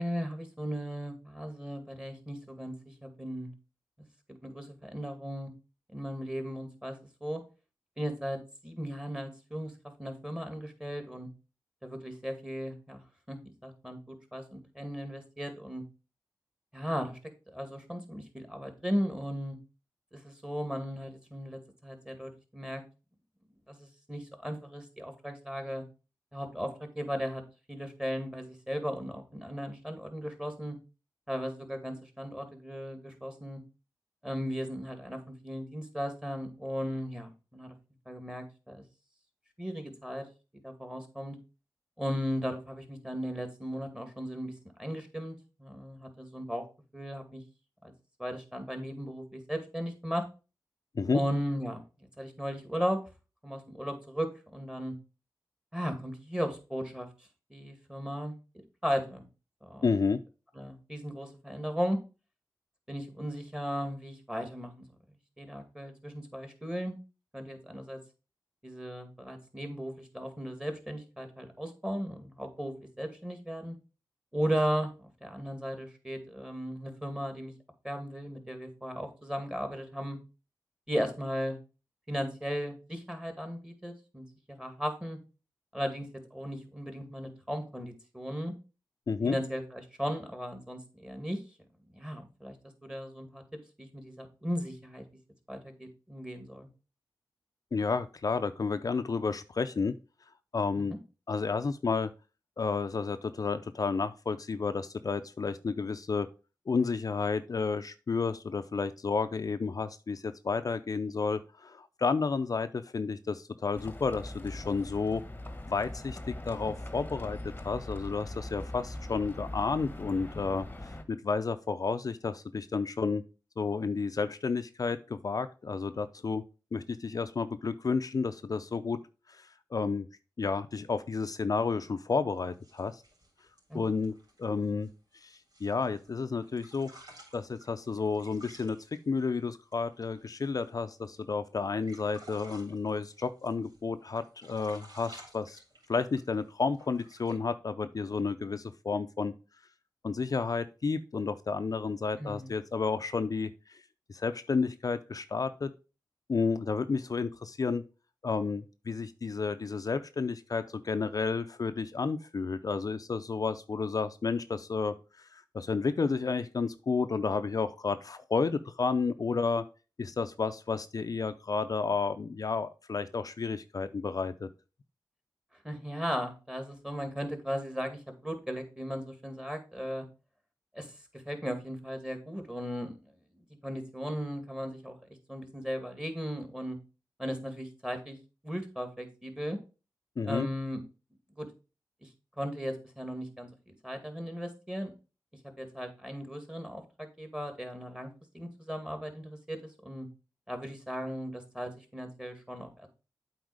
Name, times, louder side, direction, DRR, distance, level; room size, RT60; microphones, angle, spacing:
voice 1, 0.0-3.5 4.4-5.5 5.9-7.4 8.0-9.7 10.0-11.3 11.8-13.0 13.3-15.8 16.7-17.2 17.5-19.6 20.1-22.8 23.7-25.8 26.3-27.4 27.7-30.8 31.3-33.6 34.2-37.8 38.1-38.8 39.6-40.2 40.6-41.3 42.0-44.5 44.8-46.6 46.9-47.4 47.8-47.9 48.2-50.2 51.1-51.8 52.2-53.0 53.4-54.9 55.7-57.1 57.5-58.4 58.8-59.3 59.6-59.9 60.6-62.0 62.9-64.9 65.4-67.0 67.3-68.0 68.6-73.8 74.3-77.5 77.8-80.2 80.9-81.6 82.1-85.2 85.7-88.5 89.2-91.4 91.9-92.6 92.8-93.4 93.8-95.0 95.5-96.7 100.8-100.9 133.7-133.8 152.2-152.5 175.6-180.0 180.7-180.9 181.3-183.0 183.4-185.0 185.3-186.8 187.2-188.2 188.4-189.6 190.2-190.8 191.4-191.5 192.0-192.1 192.4-194.9 195.6-198.1 198.3-200.1 200.5-202.9, equal, 10° right, 6 dB, 2.1 m, -36 dB
voice 2, 59.8-60.2 89.1-89.4 97.7-99.9 100.5-100.9 101.3-102.1 102.6-106.3 106.7-115.2 115.7-116.2 116.5-123.2 123.6-126.4 126.7-129.0 129.3-130.1 130.4-133.0 133.7-134.1 134.4-134.9 135.2-136.9 137.3-138.8 139.1-145.6 145.9-149.3 150.0-153.8 154.1-155.7 156.3-157.8 158.2-169.6 170.0-174.5 190.2-190.5, left 4 dB, 55° left, 9 dB, 0.5 m, -31 dB
Livestock farm animals working animals, 113.7-121.0, left 1 dB, 25° left, 1.0 m, -41 dB
sound 1, 132.4-136.1 136.4-140.7 141.0-141.2 141.6-143.8 144.1-146.4 146.7-147.4, right 1 dB, 70° right, 3.9 m, -54 dB
8.0 x 4.3 x 4.9 m, 0.32 s
cardioid pair, 55°, 7 cm